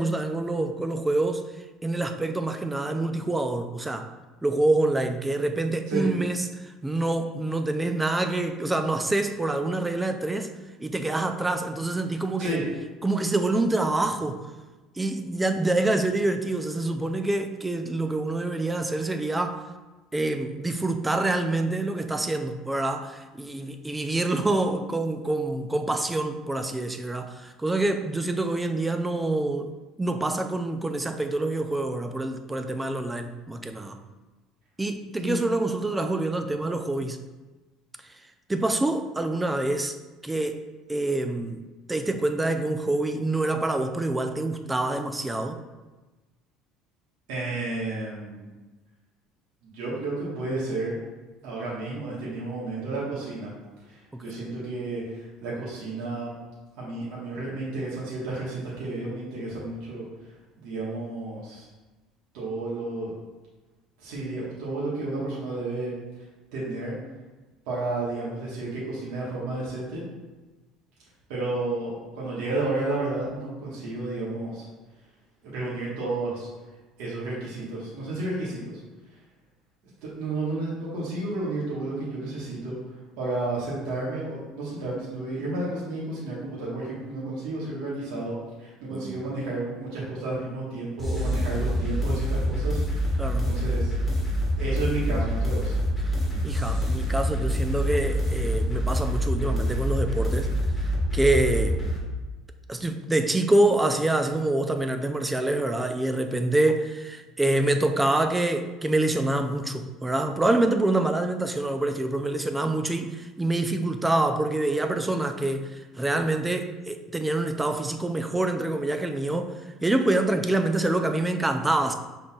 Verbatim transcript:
También con los, con los juegos en el aspecto más que nada de multijugador, o sea, los juegos online, que de repente sí. un mes no, no tenés nada que, o sea, no haces por alguna regla de tres y te quedas atrás, entonces sentís como que, sí. como que se vuelve un trabajo y ya, ya deja de ser divertido. O sea, se supone que, que lo que uno debería hacer sería eh, disfrutar realmente de lo que está haciendo, ¿verdad? Y, y vivirlo con, con, con pasión, por así decirlo, ¿verdad? Cosa que yo siento que hoy en día no, no pasa con, con ese aspecto de los videojuegos, ¿verdad? Por el, por el tema del online, más que nada. Y te quiero hacer una consulta otra vez volviendo al tema de los hobbies. ¿Te pasó alguna vez que eh, te diste cuenta de que un hobby no era para vos, pero igual te gustaba demasiado? Eh, yo creo que puede ser ahora mismo, en este mismo momento, la cocina. Okay. Yo siento que la cocina... A mí, a mí me interesan ciertas recetas que veo, me interesa mucho, digamos, todo lo, sí, todo lo que una persona debe tener para, digamos, decir que cocina de forma decente. Pero cuando llega la hora de la verdad no consigo, digamos, reunir todos esos requisitos. No sé si requisitos. No, no, no, no consigo reunir todo lo que yo necesito para sentarme, no sentarme, sino irme a la cocina y cocinar como tal. Por ejemplo, no consigo ser organizado, no consigo manejar muchas cosas al mismo tiempo, o manejar los tiempos de ciertas cosas. Claro. Entonces, eso es mi caso. Entonces. Hija, en mi caso yo siento que eh, me pasa mucho últimamente con los deportes, que de chico hacía así como vos también artes marciales, ¿verdad? Y de repente... Eh, me tocaba que, que me lesionaba mucho, ¿verdad? Probablemente por una mala alimentación o algo por el estilo, pero me lesionaba mucho y, y me dificultaba porque veía personas que realmente eh, tenían un estado físico mejor, entre comillas, que el mío, y ellos podían tranquilamente hacer lo que a mí me encantaba,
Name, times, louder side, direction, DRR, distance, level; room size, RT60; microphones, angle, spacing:
voice 1, 0.0-1.4 1.8-4.1 4.4-10.5 10.8-12.6 13.0-14.4 15.0-19.6 20.1-29.7 30.0-34.0 34.8-37.2 38.5-39.9 40.2-40.6 40.9-45.6 54.1-54.4 88.9-89.2 93.2-93.5 96.4-100.6 101.1-101.8 102.7-121.9, right 2 dB, 10° right, 7 dB, 0.3 m, -26 dB
voice 2, 47.3-48.5 49.6-51.0 51.4-53.5 53.9-56.3 56.8-60.0 60.6-61.7 62.3-63.1 64.0-65.9 66.5-66.9 67.6-70.0 71.3-74.7 75.5-76.5 77.0-78.8 80.0-94.0 94.6-95.7, right 2 dB, 80° right, -6 dB, 1.4 m, -32 dB
sound 1, 91.0-102.0, equal, 5° left, 1.5 m, -26 dB
5.7 x 3.9 x 2.4 m, 1.2 s
cardioid pair, 130°, 0 cm